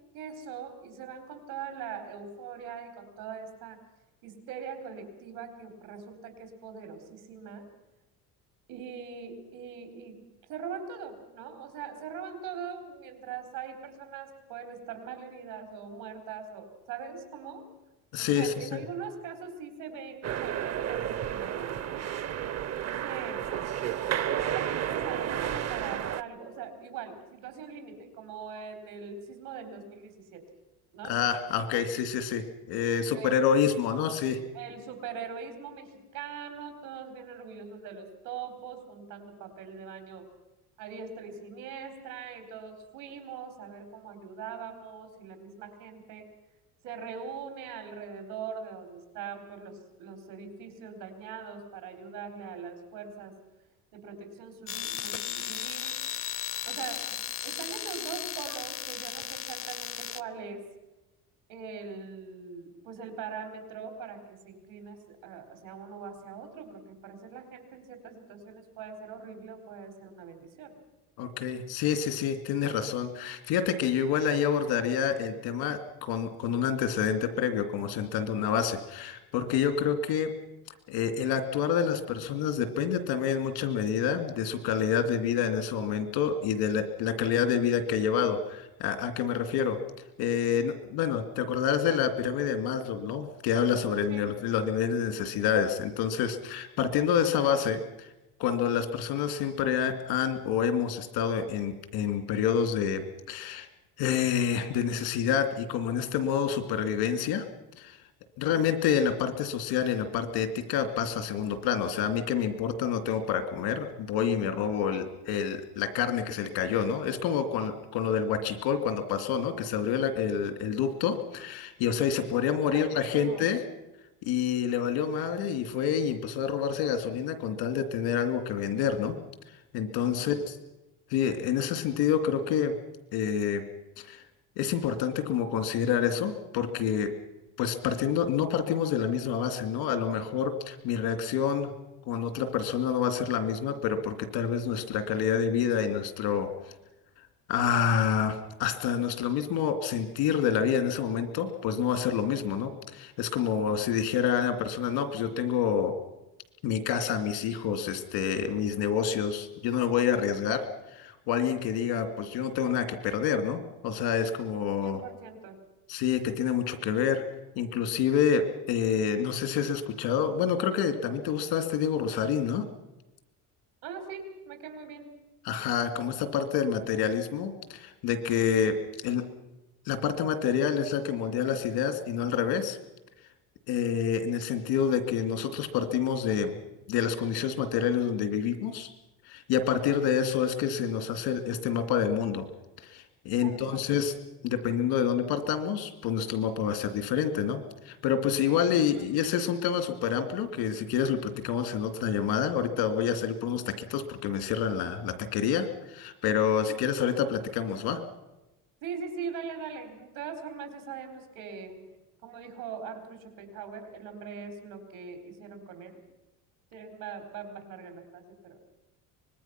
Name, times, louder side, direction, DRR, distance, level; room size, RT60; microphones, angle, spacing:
voice 1, 0.1-3.8 4.2-7.7 8.7-17.7 18.2-21.8 22.8-23.5 24.5-30.5 30.9-31.2 33.1-33.3 34.5-40.3 40.8-46.3 46.8-53.4 53.9-56.0 56.6-60.6 61.5-70.8 94.1-94.3 108.4-108.7 114.9-115.1 122.5-123.5 130.1-130.4 153.4-153.7 164.8-165.6 173.8-175.1 189.9-190.2 193.4-193.9 198.4-199.1 206.7-206.8 208.8-211.9 212.2-216.0 216.7-218.6, right 6 dB, 85° right, 6 dB, 4.2 m, -41 dB
voice 2, 18.1-18.8 31.0-34.4 71.2-80.3 80.9-89.8 90.2-98.1 98.4-103.7 104.0-107.4 107.8-108.0 108.4-123.6 124.2-129.2 129.7-130.5 131.1-132.8 133.1-133.7 134.0-134.2 134.6-137.1 137.6-141.7 142.1-146.5 147.5-155.9 156.6-165.0 165.9-167.3 167.6-172.7 175.4-178.8 179.0-179.3 179.8-182.8 183.7-186.6 186.9-188.9 189.3-192.5 192.8-194.1 194.4-197.6 197.9-208.0, left 8 dB, 85° left, 9 dB, 2.6 m, -28 dB
sound 1, 20.2-26.2, right 10 dB, 45° right, 0.7 m, -31 dB
sound 2, 54.7-60.2, left 10 dB, 35° left, 0.6 m, -35 dB
24.5 x 20.0 x 5.9 m, 1.0 s
cardioid pair, 125°, 38 cm